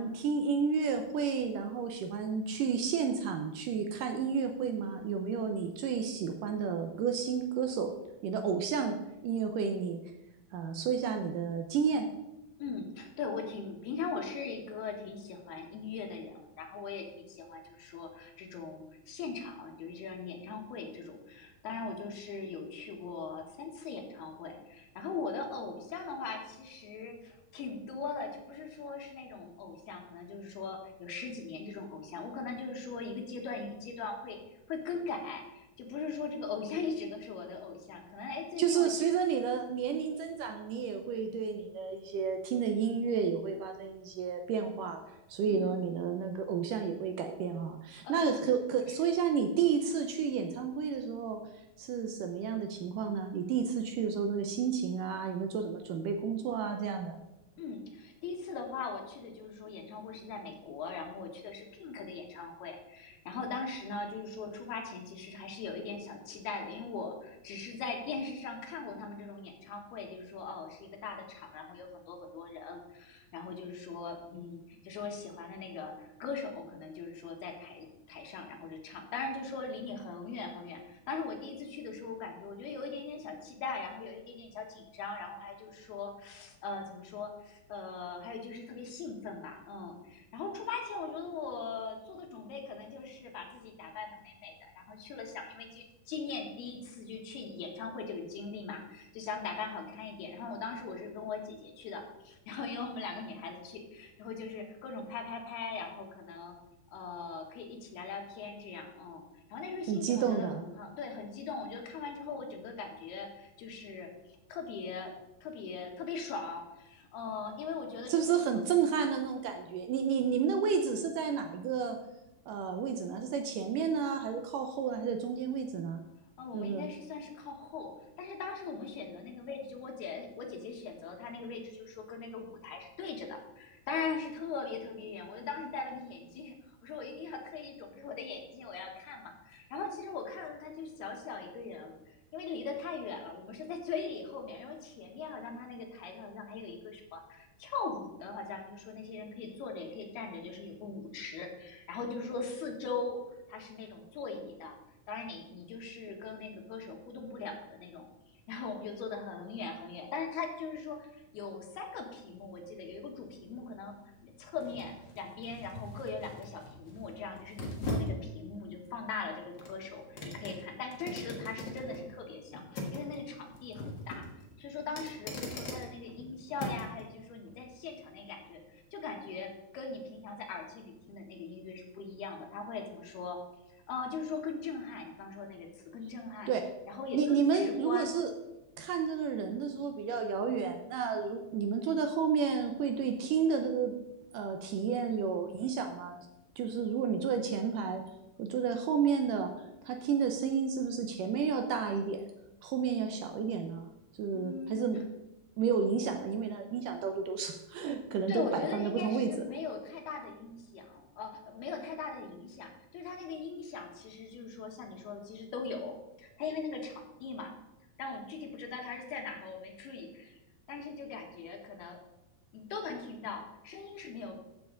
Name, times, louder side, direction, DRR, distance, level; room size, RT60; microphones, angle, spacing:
voice 1, 0.0-7.9 8.2-9.0 9.2-10.0 10.5-12.1 38.6-45.0 45.3-51.4 51.8-57.2 109.9-110.6 118.1-122.0 122.5-126.0 126.5-126.9 186.5-186.7 187.1-188.3 188.8-194.0 194.3-196.3 196.6-198.0 198.4-199.5 199.8-202.2 202.6-203.9 204.2-205.0 205.6-209.3, right 6 dB, 75° right, 6 dB, 2.0 m, -31 dB
voice 2, 12.6-34.4 34.7-38.9 45.5-45.7 47.9-48.3 57.6-106.6 106.9-114.1 114.5-115.1 115.4-118.6 126.4-127.9 128.2-136.6 136.8-142.0 142.3-153.2 153.5-154.8 155.1-158.1 158.5-163.9 164.2-174.3 174.6-179.5 179.7-183.4 183.9-185.7 185.9-186.5 186.9-188.1 204.3-204.9 206.0-206.5 208.3-217.5 218.0-220.4 220.7-222.0 222.5-224.4, left 5 dB, 85° left, 2 dB, 3.4 m, -40 dB
sound 1, 162.3-177.0 177.5-177.6, left 1 dB, 60° left, 1.1 m, -42 dB
13.5 x 7.2 x 3.9 m, 0.93 s
omnidirectional pair, 4.5 m